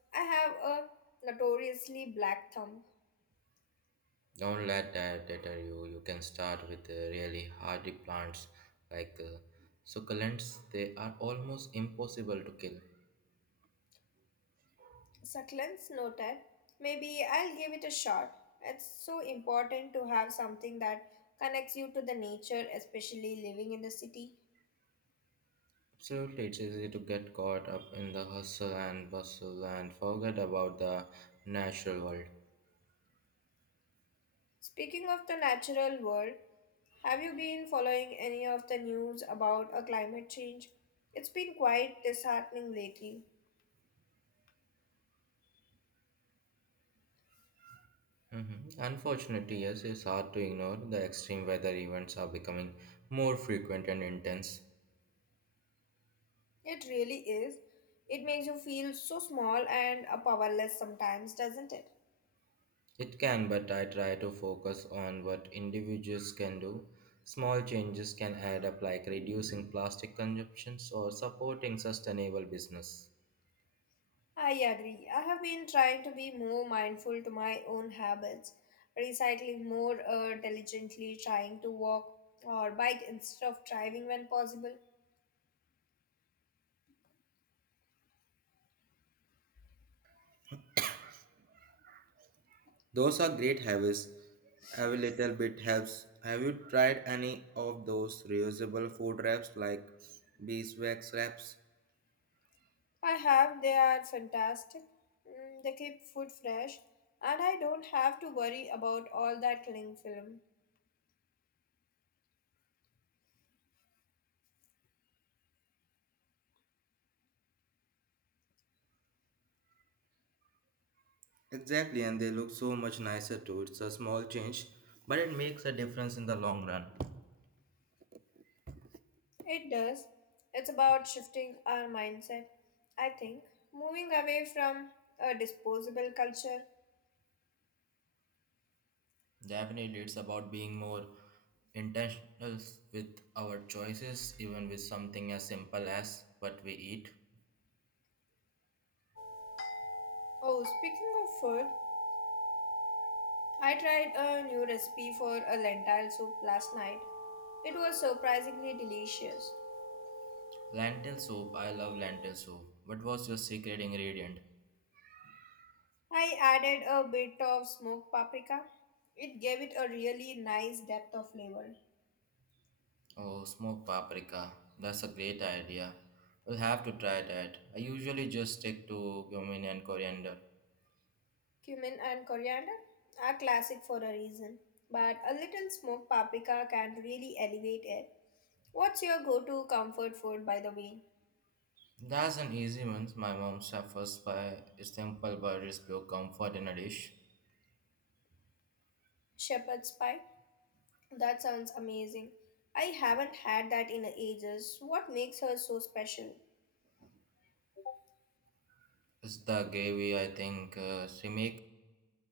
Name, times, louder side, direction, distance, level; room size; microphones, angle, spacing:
voice 1, 0.1-0.9 1.2-2.8 15.3-16.4 16.8-18.4 18.6-21.0 21.4-24.3 34.8-36.4 37.0-40.7 41.1-43.2 56.6-57.6 58.1-61.9 74.4-78.4 79.0-82.1 82.4-84.8 94.6-94.8 103.0-104.9 105.3-106.8 107.2-110.4 129.4-130.0 130.5-132.5 133.0-133.4 133.7-134.9 135.2-136.7 150.4-151.7 153.6-157.0 157.6-159.5 166.1-168.7 169.2-171.8 181.7-182.9 183.2-184.6 184.9-188.1 188.7-191.0 199.4-200.2 201.1-202.3 202.7-206.4 207.8-208.0, left 7 dB, 45° left, 0.3 m, -34 dB
voice 2, 4.4-9.4 9.9-12.8 14.8-15.1 26.0-32.4 47.6-47.8 48.3-54.6 63.0-66.9 67.3-73.0 90.5-91.2 91.6-92.3 92.9-94.1 94.6-100.1 100.4-101.6 121.5-124.7 125.1-127.2 128.7-128.8 139.4-141.3 141.7-147.1 160.7-164.4 165.0-165.7 173.2-176.0 176.5-180.5 192.0-197.1 209.2-211.6, right 5 dB, 45° right, 0.4 m, -37 dB
sound 1, 143.4-145.1, right 4 dB, 75° right, 1.1 m, -61 dB
sound 2, 149.2-162.3, equal, 80° left, 0.6 m, -40 dB
24.0 x 18.0 x 2.3 m
head